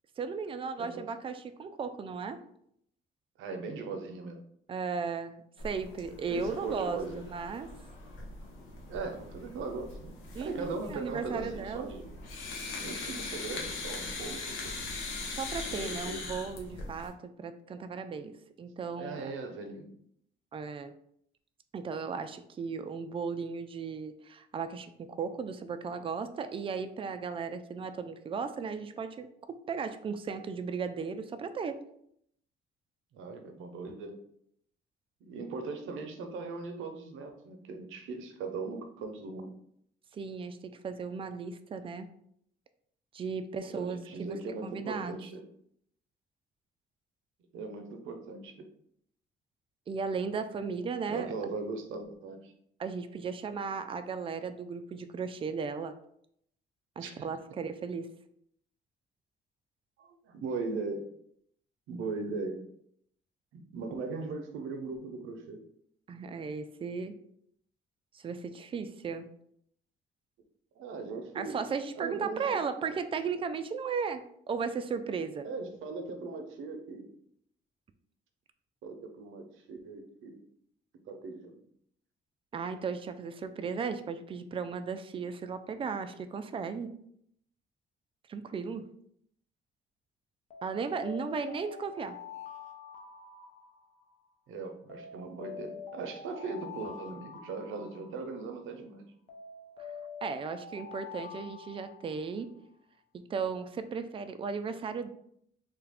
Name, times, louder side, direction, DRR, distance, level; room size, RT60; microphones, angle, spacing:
voice 1, 0.2-2.4 4.7-5.4 5.6-7.7 10.3-11.9 15.3-19.3 20.5-20.9 21.7-31.8 40.1-42.1 43.1-44.0 44.3-45.2 49.9-51.3 52.8-55.9 57.0-58.1 66.1-67.1 68.1-69.3 71.3-75.5 82.5-86.9 88.3-88.8 90.6-92.2 99.8-99.9 100.2-102.5 103.1-105.1, right 5 dB, 25° right, 9 dB, 0.3 m, -36 dB
voice 2, 3.4-4.4 6.3-7.2 8.9-12.1 12.8-14.7 15.7-16.2 19.0-19.9 33.1-34.2 35.2-39.5 43.7-45.4 47.5-48.5 51.1-52.5 57.0-57.2 60.0-61.1 61.9-62.7 63.5-65.6 70.8-71.6 72.0-72.6 75.4-77.1 78.8-80.4 81.1-81.5 94.5-99.0, right 4 dB, 85° right, 5 dB, 0.6 m, -39 dB
sound 1, 5.6-17.1, left 3 dB, 80° left, 0.8 m, -41 dB
Alarm, 90.5-94.2 94.9-98.6 99.3-102.5, left 6 dB, 35° left, 0.7 m, -46 dB
3.2 x 2.3 x 3.4 m, 0.69 s
cardioid pair, 90°, 20 cm